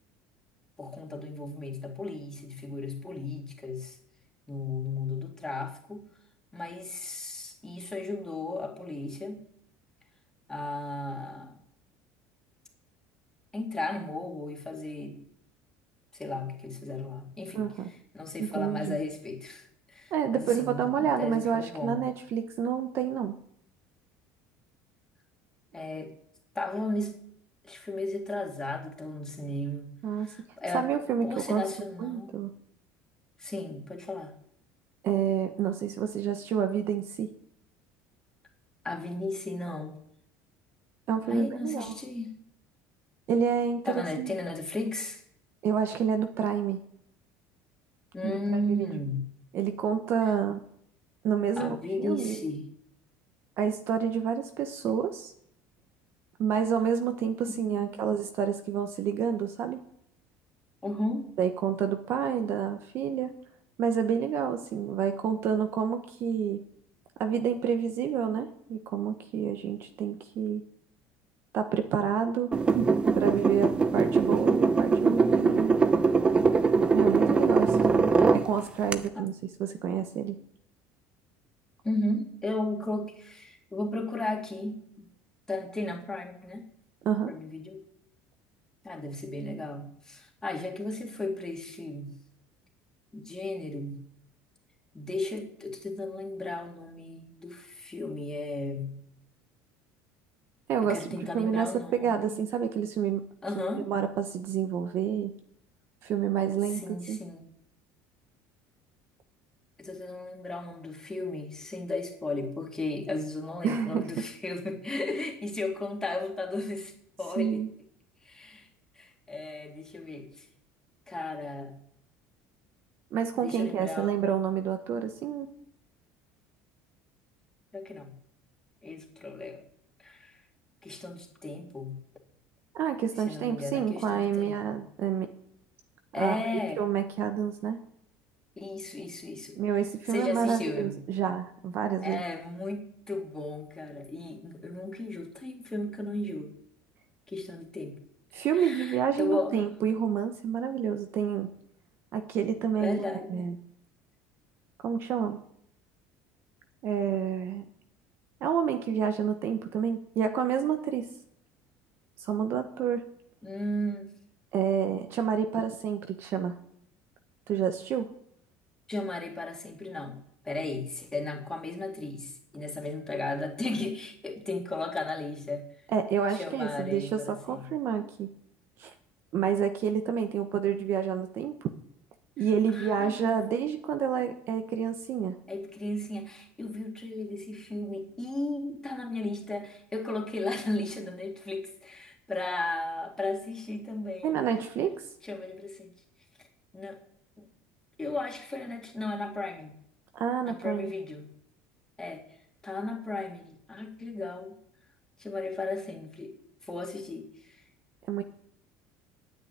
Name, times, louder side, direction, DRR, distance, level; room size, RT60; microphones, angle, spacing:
voice 1, 0.8-4.0 4.5-6.1 6.5-9.4 10.5-11.6 13.5-15.2 16.1-17.7 18.1-22.0 25.7-26.1 26.5-27.2 27.6-29.9 30.2-30.9 31.2-32.4 33.4-34.3 38.8-39.9 41.3-42.3 43.9-45.2 48.1-49.3 51.6-52.6 57.7-58.0 60.8-61.3 77.3-77.8 79.1-79.3 81.8-85.1 85.5-86.7 87.3-87.9 88.8-92.1 93.1-94.0 94.9-98.9 100.8-102.4 103.4-103.9 106.7-107.5 109.8-116.9 117.2-117.6 118.2-118.7 119.0-120.5 121.1-121.7 123.3-124.2 127.7-128.1 128.8-129.6 130.0-130.4 130.8-132.0 133.3-134.8 136.1-136.8 138.6-139.6 140.1-140.9 142.0-146.5 147.3-148.0 148.5-149.7 152.8-153.5 163.4-164.1 168.9-170.2 170.4-175.7 176.4-177.7 182.7-183.4 185.5-194.3 195.2-195.9 196.7-197.0 197.4-197.5 198.0-199.8 200.4-201.3 202.0-202.2 202.6-204.6 205.2-206.4 206.6-207.6, left 2 dB, 10° left, 1 dB, 2.4 m, -35 dB
voice 2, 17.5-17.9 18.4-19.0 20.1-23.4 30.0-30.3 30.7-31.6 32.0-32.5 35.0-37.3 41.1-41.9 43.3-43.9 44.2-44.3 45.6-46.8 48.2-48.9 49.5-50.6 51.2-52.4 53.6-55.3 56.4-59.8 61.4-63.3 63.8-66.6 67.2-70.6 71.5-75.7 76.9-78.1 78.3-79.3 79.6-80.4 87.0-87.3 100.7-103.3 103.9-105.3 106.0-107.2 113.6-114.1 117.4-117.7 123.1-125.5 132.7-135.3 136.2-136.4 136.8-137.8 139.6-142.2 148.3-151.5 152.1-153.0 153.3-153.6 154.8-155.4 156.8-157.7 158.4-161.1 162.2-163.1 164.5-166.5 167.5-168.1 175.9-178.3 178.8-178.9 179.3-181.7 182.4-185.4 194.2-195.1 200.1-200.9 208.1-208.2, right 8 dB, 40° right, 8 dB, 1.0 m, -29 dB
puodel sukas letai oo, 72.5-78.4 78.9-79.0, right 4 dB, 15° right, 0.7 m, -23 dB
9.7 x 9.4 x 9.5 m, 0.69 s
cardioid pair, 170°, 6 cm